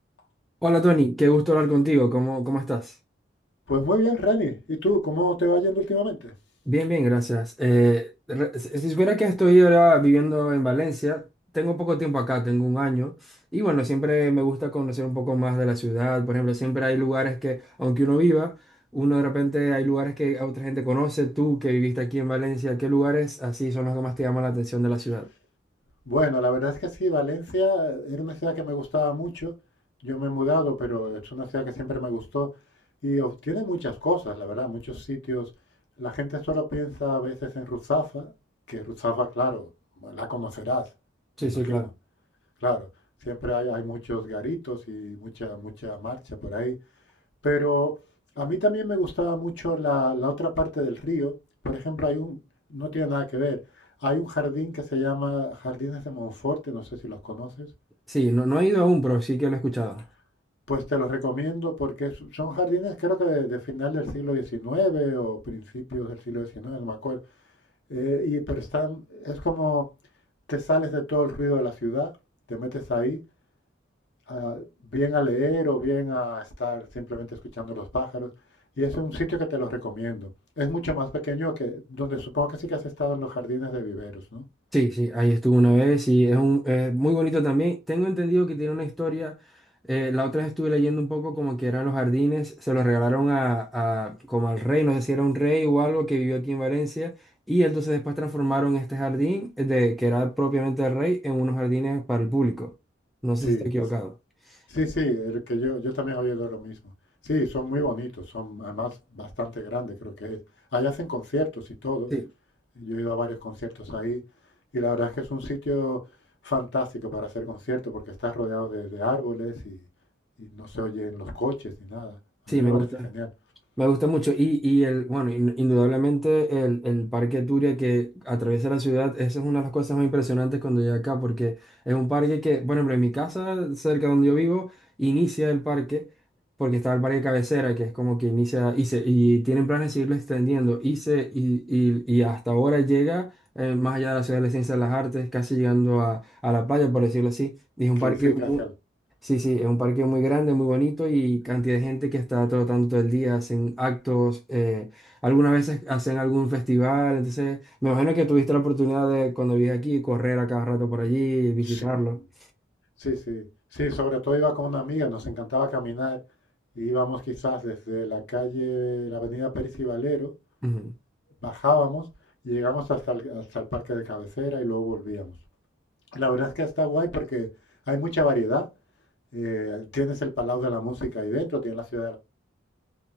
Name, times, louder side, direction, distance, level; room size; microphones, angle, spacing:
voice 1, 0.6-2.9 6.7-11.2 11.5-13.2 13.5-18.5 18.9-25.3 41.4-41.9 58.1-60.0 84.7-89.4 89.9-97.2 97.5-102.7 103.2-104.1 112.1-112.2 122.5-123.1 123.8-131.6 131.9-134.7 135.0-136.1 136.6-143.3 143.6-147.5 147.8-148.6 149.2-154.9 155.2-162.2 170.6-170.9, right 1 dB, ahead, 0.3 m, -23 dB
voice 2, 3.7-6.3 26.1-29.5 30.0-32.5 33.0-35.5 36.0-38.3 38.7-39.7 40.0-40.9 41.4-41.9 42.6-42.9 43.2-46.7 47.4-48.0 48.4-51.3 51.6-52.4 52.7-53.6 54.0-57.7 60.7-67.2 67.9-69.8 70.5-72.1 72.5-73.2 74.3-78.3 78.8-80.3 80.6-84.4 103.4-103.7 104.7-106.7 107.3-110.4 110.7-111.5 111.8-112.1 112.8-114.2 114.7-116.0 116.4-119.8 120.4-122.1 122.5-123.3 148.0-148.7 161.7-161.8 163.0-163.5 163.7-166.2 166.8-170.3 171.4-172.1 172.4-175.3 176.1-177.5 177.9-178.7 179.3-182.2, left 1 dB, 65° left, 0.8 m, -27 dB
2.9 x 2.4 x 2.7 m
head